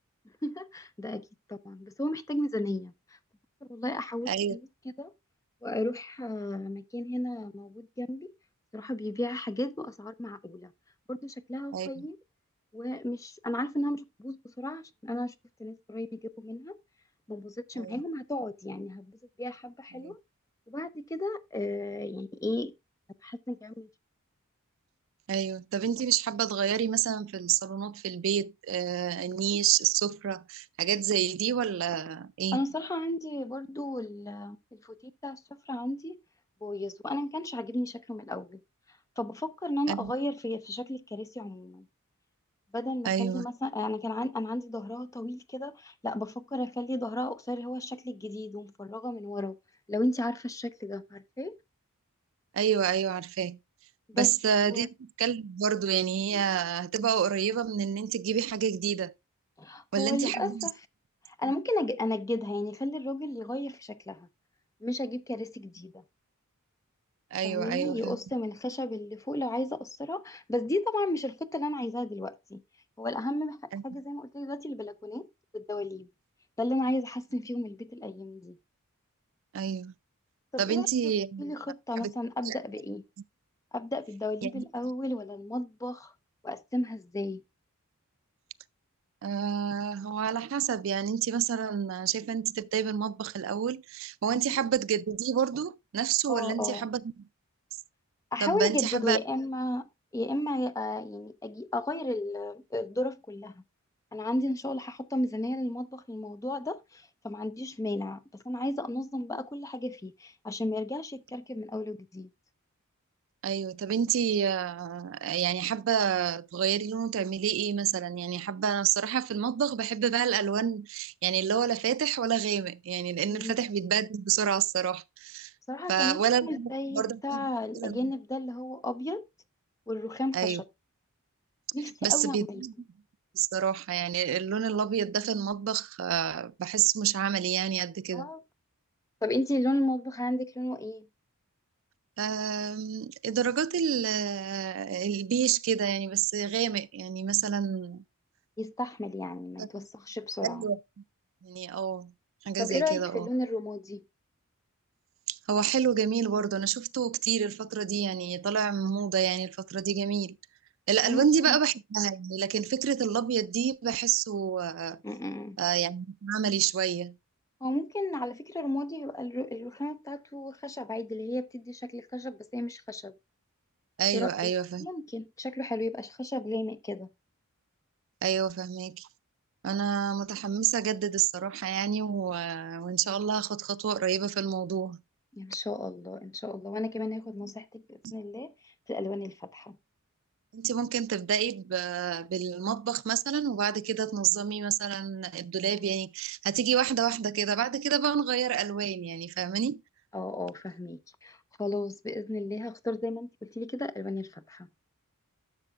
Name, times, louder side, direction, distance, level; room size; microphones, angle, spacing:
voice 1, 0.4-2.9 3.7-4.6 5.0-5.1 5.6-8.3 8.7-10.7 11.1-12.2 12.7-15.3 15.6-16.8 17.3-20.2 20.7-22.7 23.2-23.9 32.5-35.0 35.2-35.4 35.7-36.2 36.6-38.6 39.2-41.8 42.7-49.6 49.9-51.6 54.2-54.3 54.7-54.9 59.6-60.9 61.3-64.3 64.8-66.0 67.4-72.6 73.0-75.3 75.5-76.1 76.6-78.6 80.5-81.1 81.4-83.0 83.7-86.1 86.4-87.4 94.3-94.6 96.3-96.9 98.3-99.9 100.1-103.6 104.1-112.3 123.3-123.5 125.7-129.3 129.9-130.6 131.7-132.6 138.1-138.4 139.2-141.1 148.6-150.6 152.6-154.0 161.0-161.6 165.0-165.6 167.6-173.1 174.1-174.5 174.8-177.1 185.3-189.8 200.1-204.7, left 1 dB, 15° left, 0.5 m, -34 dB
voice 2, 4.3-4.6 11.7-11.9 17.8-18.0 19.9-20.1 25.3-32.6 39.9-40.1 43.0-43.5 52.5-53.6 54.1-59.1 59.9-60.7 67.3-68.2 73.7-73.8 79.5-79.9 80.6-81.5 82.0-82.1 82.4-82.6 84.4-84.7 89.2-97.0 98.4-99.2 113.4-125.5 125.9-127.5 127.7-128.1 130.3-130.6 132.0-132.7 133.3-138.3 142.2-148.0 149.6-149.7 150.4-150.8 151.4-152.1 152.5-153.3 155.3-160.4 160.9-165.0 165.6-167.2 174.0-174.9 178.2-179.1 179.6-185.0 187.0-187.1 188.0-188.1 190.5-199.8, right 8 dB, 60° right, 0.3 m, -29 dB
12.0 x 6.8 x 2.4 m
head